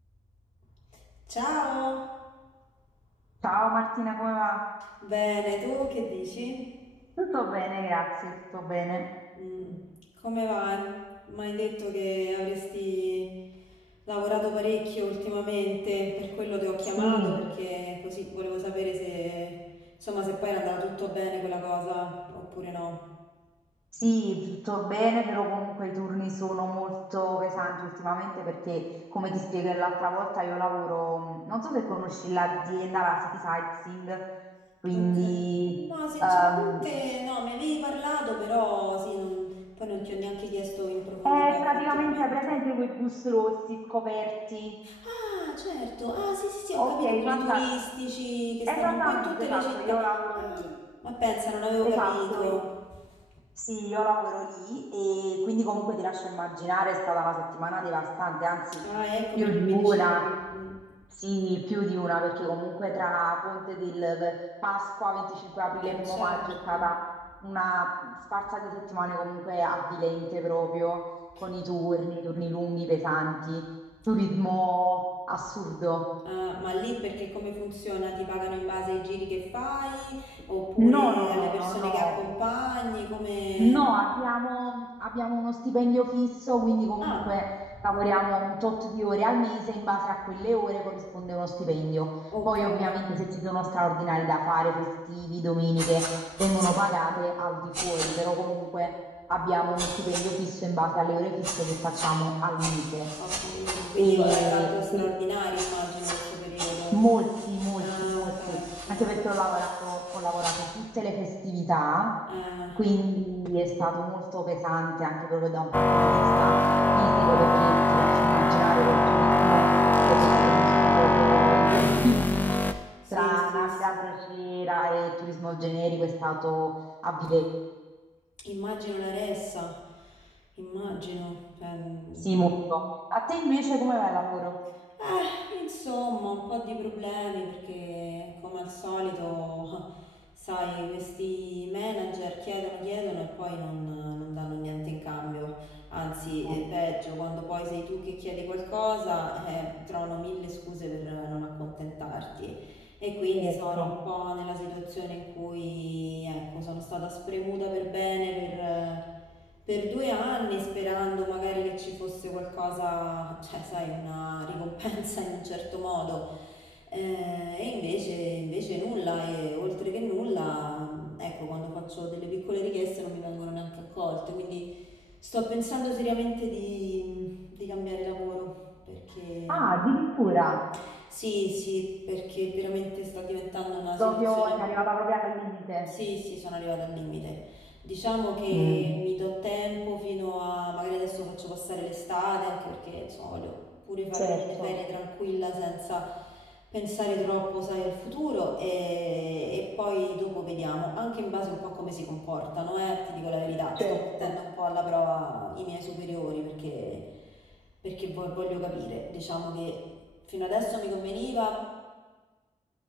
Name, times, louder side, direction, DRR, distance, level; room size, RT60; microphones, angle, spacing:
voice 1, 1.3-2.1 5.0-6.7 9.3-9.8 10.2-10.9 11.3-13.3 14.1-19.6 20.0-23.0 34.9-35.4 35.7-41.6 41.9-42.3 44.8-50.0 50.3-52.6 58.8-60.8 65.8-66.8 71.4-71.5 76.3-83.8 87.0-87.3 87.9-88.0 92.3-92.9 103.2-107.0 107.8-109.1 112.3-112.8 120.0-121.1 122.7-124.0 128.4-130.3 130.6-132.3 135.0-140.1 140.4-159.1 159.7-174.9 175.2-178.6 178.9-179.7 181.1-184.6 185.9-193.6 193.9-207.1 207.8-209.8 210.3-211.6, left 1 dB, 70° left, -4 dB, 1.9 m, -33 dB
voice 2, 3.4-4.6 7.2-9.0 17.0-17.3 24.0-28.8 29.1-33.2 33.4-34.2 34.8-35.7 36.2-36.8 41.2-44.7 46.8-47.6 48.7-50.7 51.8-52.5 53.7-58.8 59.4-60.2 61.2-64.3 64.6-67.0 67.4-71.0 71.4-73.6 74.1-75.0 75.3-76.0 80.8-82.1 83.6-87.4 87.8-98.9 99.3-103.1 104.0-104.7 104.9-105.0 106.9-108.6 108.9-112.1 112.8-116.5 116.9-119.7 120.1-122.6 123.1-126.7 127.0-127.5 132.2-132.8 133.1-134.5 146.4-146.6 153.4-153.9 179.5-180.6 184.0-185.9 188.5-188.8 194.2-194.7 203.8-204.3, right 1 dB, 15° right, -7 dB, 1.2 m, -28 dB
sound 1, 95.8-96.1 96.4-96.7 97.7-98.1 99.8-100.2 101.4-102.1 102.6-104.4 105.5-106.2 106.6-110.5, right 2 dB, 65° right, 2.1 m, -36 dB
sound 2, 115.7-122.7, left 2 dB, 15° left, 0.4 m, -21 dB
11.5 x 6.0 x 2.7 m, 1.3 s
cardioid pair, 60°, 13 cm